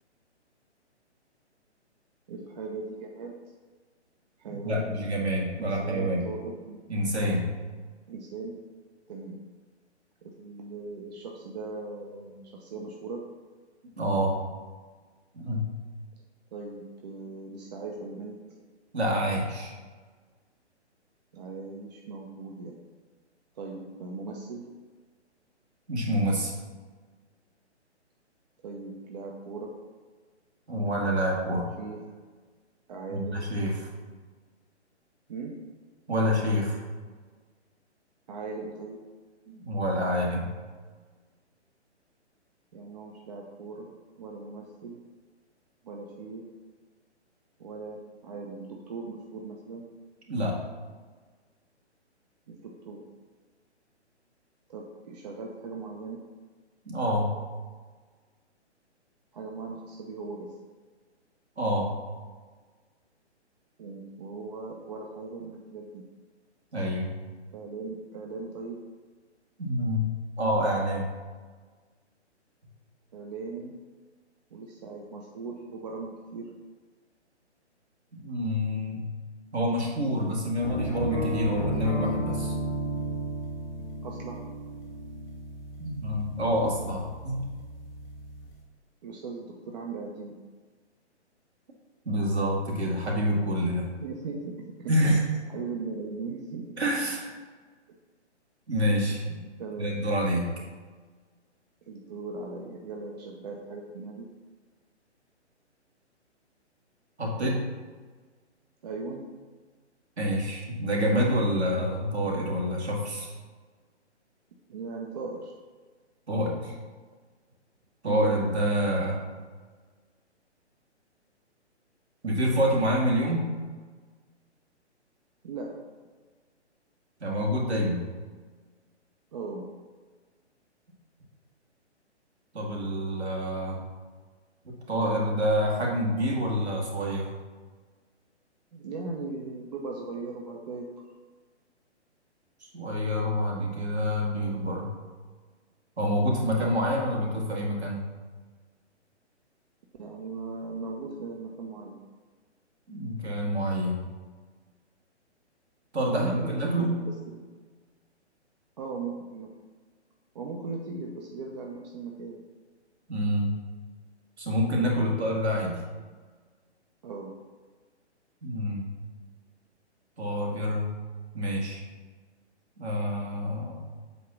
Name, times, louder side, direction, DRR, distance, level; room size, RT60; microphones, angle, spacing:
voice 1, 2.3-3.3 4.4-4.9 5.6-6.8 8.1-8.5 9.1-9.4 10.2-13.2 16.5-18.4 21.3-22.8 23.6-24.6 28.6-29.7 31.8-32.0 32.9-33.5 35.3-35.5 38.3-39.0 42.7-43.9 44.2-45.0 45.8-46.5 47.6-49.9 52.5-53.0 54.7-56.2 59.3-60.5 63.8-66.0 67.5-68.8 73.1-73.7 74.5-76.5 84.0-84.4 89.0-90.4 94.0-94.4 94.8-94.9 95.5-96.6 99.6-100.0 101.9-104.2 108.8-109.3 114.7-115.5 118.1-118.4 125.4-125.7 129.3-129.6 138.7-141.0 150.0-152.0 156.1-157.1 158.8-159.5 160.3-162.4 167.0-167.3, right 4 dB, 35° right, 0 dB, 0.8 m, -38 dB
voice 2, 4.5-6.3 6.9-7.5 14.0-14.4 15.3-15.7 18.9-19.7 25.9-26.5 30.7-31.7 33.1-33.9 36.1-36.8 39.5-40.5 50.3-50.6 56.9-57.3 61.6-61.9 66.7-67.1 69.6-70.1 70.4-71.1 78.1-79.0 79.5-82.6 85.8-87.4 92.1-93.9 94.9-95.2 96.8-97.4 98.7-99.4 99.8-100.4 107.2-107.6 110.2-113.4 116.3-116.8 118.0-119.2 122.2-123.5 127.2-128.0 132.5-133.8 134.6-137.3 142.7-144.9 146.0-148.0 152.9-154.0 155.9-157.0 163.1-163.5 164.4-165.8 168.4-168.9 170.2-170.9 171.3-171.8 172.8-173.8, equal, 65° right, -2 dB, 2.1 m, -27 dB
sound 1, 80.6-88.5, right 1 dB, 10° left, 0.6 m, -34 dB
8.1 x 2.9 x 6.0 m, 1.4 s
figure-of-eight pair, 130°, 35 cm